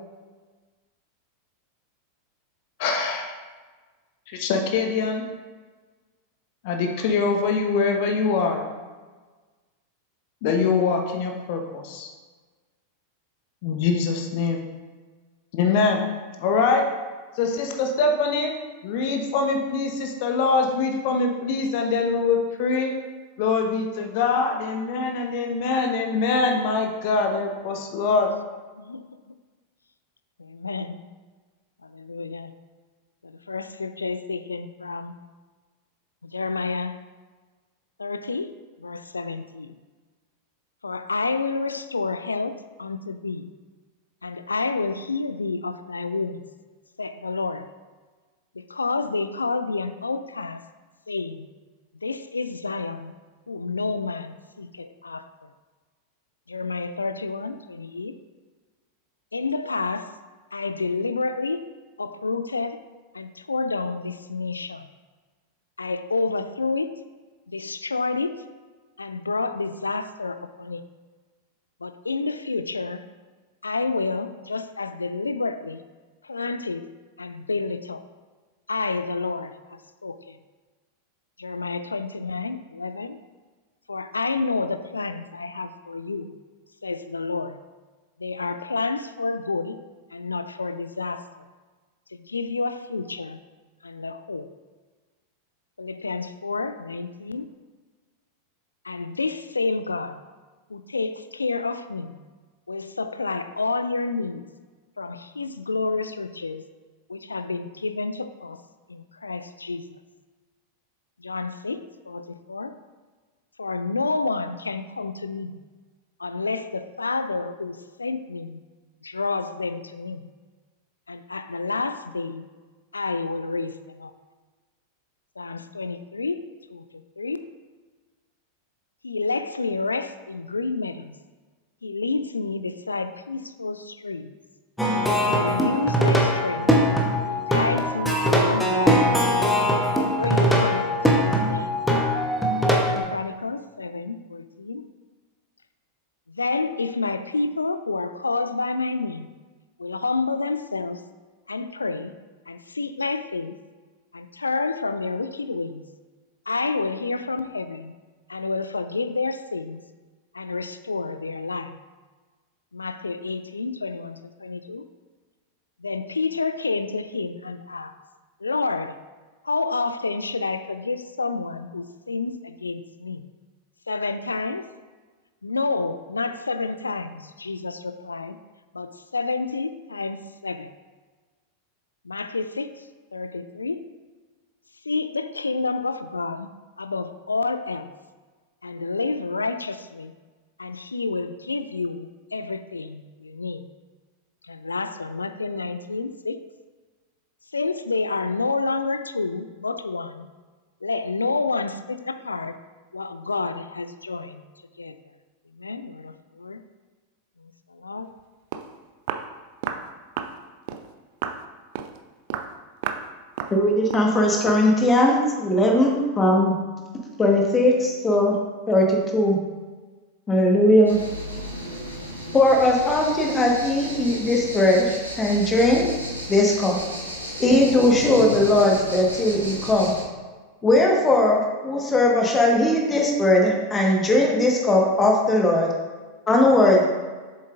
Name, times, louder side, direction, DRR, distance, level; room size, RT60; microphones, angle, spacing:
voice 1, 2.8-3.3 4.3-5.2 6.6-8.6 10.4-12.1 13.6-14.6 15.5-16.0 16.4-16.8 17.4-18.5 18.8-23.0 23.4-28.3, left 4 dB, 50° left, 4 dB, 0.9 m, -23 dB
voice 2, 30.4-31.0 31.8-32.5 33.2-35.1 36.3-37.0 38.0-38.5 38.8-39.8 40.8-43.5 44.2-46.5 47.0-47.7 48.6-50.6 51.1-51.5 52.0-53.1 53.5-55.2 56.5-58.1 59.3-60.1 60.5-61.6 62.0-62.8 63.1-64.9 65.8-67.0 67.5-68.4 69.0-70.8 71.8-73.0 73.6-75.8 76.2-76.9 77.2-78.0 78.7-79.5 80.0-80.4 81.4-83.2 83.9-86.3 86.8-87.6 88.2-89.8 90.1-91.2 92.1-93.4 93.8-94.5 95.8-97.5 98.8-100.2 100.7-102.2 102.7-104.4 105.0-106.6 107.1-108.6 108.9-109.8 111.2-112.7 113.6-115.6 116.2-118.6 119.0-120.3 121.1-122.5 122.9-124.1 125.4-126.4 126.7-126.8 127.2-127.4 129.0-131.1 131.8-134.3 135.2-136.7 137.3-139.4 140.1-141.8 142.7-144.8 146.3-149.3 149.8-151.0 151.5-152.1 152.5-153.5 154.1-155.8 156.5-157.9 158.3-159.8 160.3-161.8 162.7-164.8 165.8-167.9 168.4-169.0 169.4-173.3 173.9-174.6 175.4-178.4 178.7-180.7 182.0-182.7 183.1-183.8 184.9-186.5 186.8-187.9 188.6-190.1 190.6-193.7 194.5-196.4 197.5-200.3 200.8-202.5 202.9-204.4 204.8-205.0 205.6-206.6 207.4-208.1, left 3 dB, 80° left, 11 dB, 0.3 m, -29 dB
Plucked string instrument, 134.8-143.0, equal, 5° left, 1.1 m, -21 dB
Walk footsteps, 208.2-208.3 208.5-208.7 209.1-209.3 209.6-209.9 210.2-210.4 210.7-210.9 211.2-211.4 211.7-212.0 212.3-212.5 212.8-213.1 213.4-213.6 213.9-214.1 214.5-214.7, right 8 dB, 50° right, 0.5 m, -31 dB
voice 3, 213.5-216.5 217.2-218.4 218.7-219.4 220.3-221.0 222.3-225.9 226.3-226.8 227.4-229.9 230.6-235.7 236.3-236.8, left 1 dB, 20° left, 0 dB, 1.4 m, -19 dB
sound 1, 220.8-230.0, left 1 dB, 85° right, 1.4 m, -34 dB
7.5 x 7.1 x 2.6 m, 1.4 s
figure-of-eight pair, 90°, 0 cm